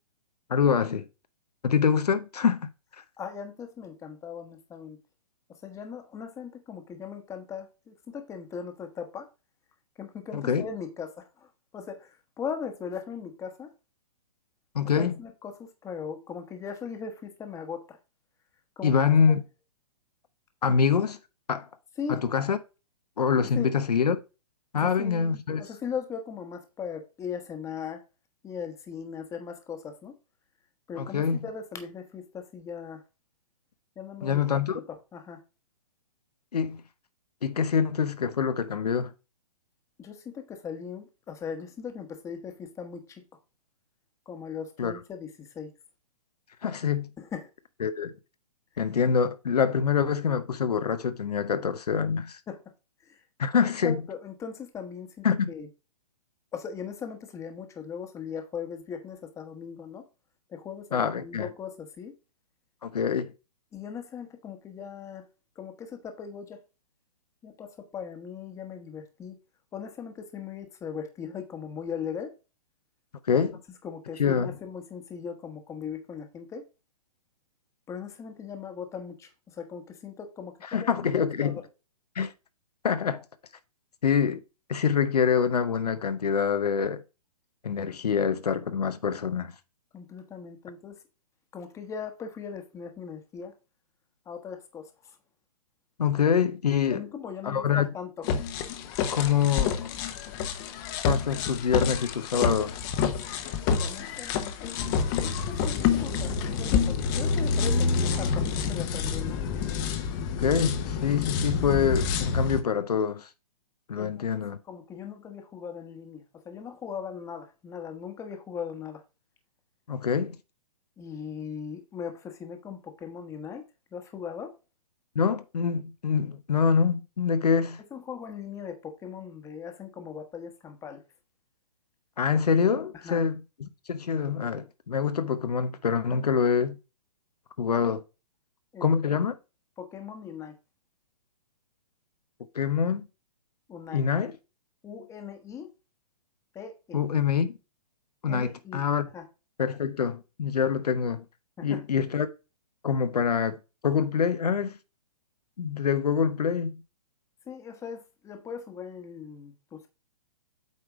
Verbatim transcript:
Algo así. ¿A ti te gusta? Ay, antes me encantaba, honestamente. O sea, ya no, honestamente, como que ya me encanta. Siento que entré en otra etapa que me encanta Ok, estar en mi casa. O sea, puedo desvelarme en mi casa, ok. puedo hacer cosas, pero como que ya salir de fiesta me agota. ¿Y Como que van amigos a, a sí, tu casa? ¿O los sí, invitas seguido? o sea, Ah, venga, sí, o sea, ustedes. sí los veo como más para ir a cenar, ir al cine, hacer más cosas, ¿no? Pero Ok, como si ya de salir de fiesta, sí ya, ya no me ¿ya no gusta tanto? tanto. Ajá. ¿Y, y qué sientes que fue lo que cambió? Yo siento que salí, o sea, yo siento que empecé a ir de fiesta muy chico, como a los Claro. quince, dieciséis. Ah, sí, eh, entiendo. La primera vez que me puse borracho tenía catorce años. Sí, Exacto, entonces también siento que, o sea, y honestamente salía mucho, luego salía jueves, viernes hasta domingo, ¿no? De jueves a ah, domingo, venga. cosas así, Ok, y honestamente como que ya, como que esa etapa digo ya, ya pasó para mí, ya me divertí. Honestamente soy muy extrovertido y como muy alegre, ok. entonces como Qué que se me chido. hace muy sencillo como convivir con la gente. Pero honestamente ya me agota mucho. O sea, como que siento como que todo Ok, muy ok. pesado. Sí, sí requiere una buena cantidad de energía estar con más personas. Completamente. Entonces, como que ya prefiero destinar mi energía a otras cosas. Ok, y También como ya no me gusta ahora, tanto. ¿cómo pasas tus viernes y tus sábados? Honestamente, pues haciendo cosas. Cosas así. Creo que por eso vine a partir de la pandemia. Ok, sí, sí, sí, fue un cambio para todos. Lo Entonces, entiendo. como que yo nunca había jugado en línea. O sea, yo no jugaba nada, nada, nunca había jugado nada. Ok, Y me obsesioné con Pokémon Unite. ¿Lo has jugado? no, mm, mm, no, no, ¿de qué es? Es un juego en línea de Pokémon donde hacen como batallas campales. Ah, ¿en serio? Ajá. Se escucha chido. Ah, me gusta Pokémon, pero nunca lo he jugado. ¿Cómo se Entonces, llama? Pokémon Unite. Pokémon Unite. Unite. U-N-I-T-E. U M I. Unite. N-I. Ah, vale. Ajá. Perfecto. Ya lo tengo. Y, y está como para Google Play. Ah, es de Google Play. Sí, o sea, es, lo puedes jugar en, pues,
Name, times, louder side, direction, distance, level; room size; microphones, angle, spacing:
voice 1, 0.5-1.1 1.6-2.7 10.3-10.7 14.7-15.2 18.8-19.4 20.6-21.2 21.5-21.7 22.1-22.6 23.2-24.2 24.7-25.6 31.0-31.4 34.2-34.8 36.5-36.8 37.4-39.1 44.8-44.9 46.6-47.1 47.8-48.1 48.8-52.4 53.4-54.0 55.2-55.5 60.9-61.5 62.8-63.3 73.2-73.6 74.2-74.5 80.7-81.6 82.2-82.3 82.8-83.2 84.0-84.4 84.7-87.0 87.6-89.5 96.0-97.0 97.4-97.9 99.1-99.9 101.0-102.8 110.4-113.3 113.9-114.6 119.9-120.4 125.1-127.8 132.2-133.3 133.9-136.8 137.6-138.0 138.8-139.4 142.5-143.1 143.9-144.3 146.9-147.6 148.2-149.1 149.6-151.2 151.6-152.3 152.8-154.8 155.6-156.8, left 7 dB, 85° left, 0.8 m, -25 dB
voice 2, 3.2-5.0 5.6-9.3 10.0-11.5 11.7-13.7 15.0-18.0 18.8-18.9 19.3-19.4 20.7-20.8 22.0-22.2 23.4-23.7 24.7-28.0 28.4-30.1 30.9-33.0 34.0-34.4 34.7-35.4 40.0-43.2 44.3-45.7 47.2-47.5 52.5-52.7 53.0-53.2 53.6-55.7 56.5-60.1 60.5-62.1 63.7-65.2 65.6-66.6 67.4-69.4 69.7-72.3 73.3-73.4 73.8-76.7 77.9-80.9 81.2-81.6 89.9-91.0 91.5-93.5 94.3-94.9 96.9-98.3 103.8-104.7 105.2-109.4 114.0-119.0 121.0-124.5 127.9-131.0 132.9-133.2 136.1-136.2 138.7-138.9 139.8-140.6 143.7-144.0 144.8-145.7 146.5-147.0 148.3-148.8 149.1-149.3 151.6-151.9 157.5-159.9, left 7 dB, 15° left, 1.1 m, -39 dB
sound 1, 98.2-112.6, left 6 dB, 35° left, 0.9 m, -28 dB
8.3 x 3.3 x 4.8 m
hypercardioid pair, 135°, 20 cm